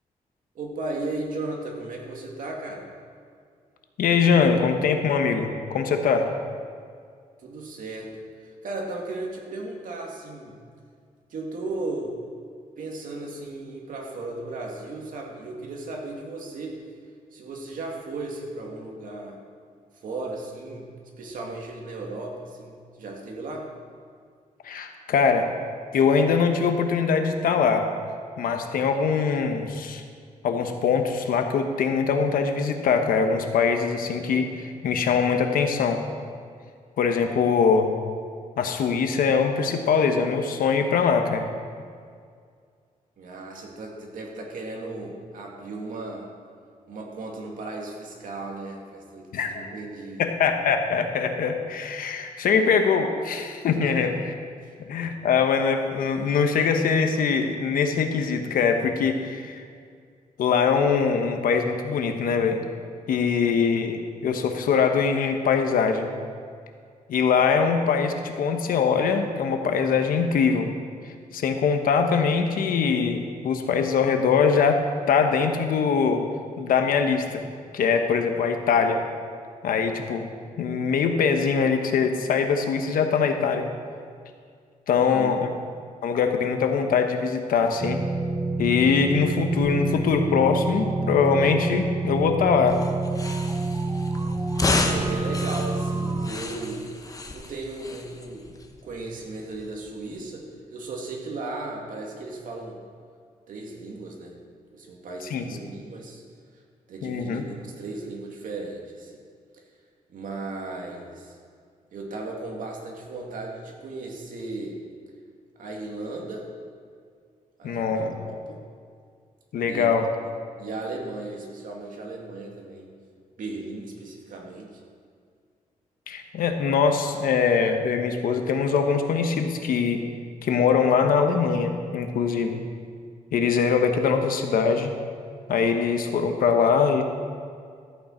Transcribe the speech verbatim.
Opa, e aí, Jonathan, como é que você tá, cara? E aí, Jean, quanto tempo, meu amigo? Como você tá? Tudo certo. Cara, eu tava querendo te perguntar, assim, que eu tô pensando, assim, em ir pra fora do Brasil, sabe? E eu queria saber de você, se você já foi, assim, pra algum lugar fora, assim, especialmente ali na Europa, assim. Você já esteve lá? Cara, eu ainda não tive a oportunidade de estar lá, mas tem alguns alguns pontos lá que eu tenho muita vontade de visitar, cara. Alguns países assim que me chamam muita atenção. Por exemplo, a Suíça é o principal deles, é o meu sonho ir pra lá, cara. Ah, você, tá- você deve estar querendo abrir uma, uma conta no paraíso fiscal, né? Faz tempo que você não entendi. Você me pegou. Ah, mas não, não não chega a ser nesse, nesse requisito, cara, porque lá é um, um país muito bonito, né, velho? E eu sou fissurado em, em paisagem. E lá é um país que, tipo, onde você olha, é uma paisagem incrível. Sem contar também que os países ao redor já tá dentro do, da minha lista, que é, por exemplo, a Itália. Aí, tipo, meio pezinho ali que você sai da Suíça e já tá na Itália. Então, Uhum. é um lugar que eu tenho muita vontade de visitar, assim. E no futuro, no futuro próximo, provavelmente eu vou estar lá. É bem legal, assim. Eu não tenho muito conhecimento ali da Suíça. Eu só sei que lá parece que eles falam três línguas, né? Assim, um país Sim. pequenininho, mas até dividido em Uhum. umas três línguas diferentes, assim. Mas eu tava com bastante vontade de conhecer a Irlanda, ali na No, Europa, legal. e, e a Alemanha, especialmente a Alemanha também. Berlim, especificamente. É, nós, é, eu e minha esposa, temos alguns conhecidos que, que moram lá na Alemanha, inclusive. Eles eram daqui da nossa cidade, aí eles foram para lá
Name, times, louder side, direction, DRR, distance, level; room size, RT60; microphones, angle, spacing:
voice 1, 0.6-2.9 7.4-8.2 8.6-10.6 11.3-12.2 12.8-16.8 17.3-19.4 19.9-20.9 21.2-23.6 43.2-46.3 46.9-50.2 53.8-54.1 84.9-85.4 94.9-96.9 97.3-98.5 98.8-100.4 100.7-102.8 103.5-104.3 104.7-106.2 106.9-109.2 110.1-111.4 111.9-114.8 115.6-116.5 117.6-118.6 119.7-119.9 120.6-122.9 123.4-124.7, right 2 dB, 70° right, 0 dB, 2.0 m, -36 dB
voice 2, 4.0-6.3 24.6-25.5 25.9-27.9 28.4-30.0 30.4-36.0 37.0-37.9 38.6-41.5 49.3-49.7 50.2-54.3 54.8-59.6 60.4-62.6 63.1-66.1 67.1-70.7 71.3-76.2 76.6-77.4 77.7-79.0 79.6-80.3 80.6-83.7 84.9-85.5 86.0-88.0 88.6-92.8 93.3-93.4 105.3-105.4 107.0-107.4 117.6-118.1 119.5-120.1 126.1-130.0 130.4-132.6 133.3-134.9 135.5-137.0, left 6 dB, 85° left, 5 dB, 1.1 m, -22 dB
sound 1, 87.8-96.3, right 3 dB, 20° right, 0.4 m, -28 dB
sound 2, 92.7-100.2, left 3 dB, 25° left, 0.9 m, -32 dB
13.5 x 8.7 x 4.4 m, 2.1 s
cardioid pair, 125°, 14 cm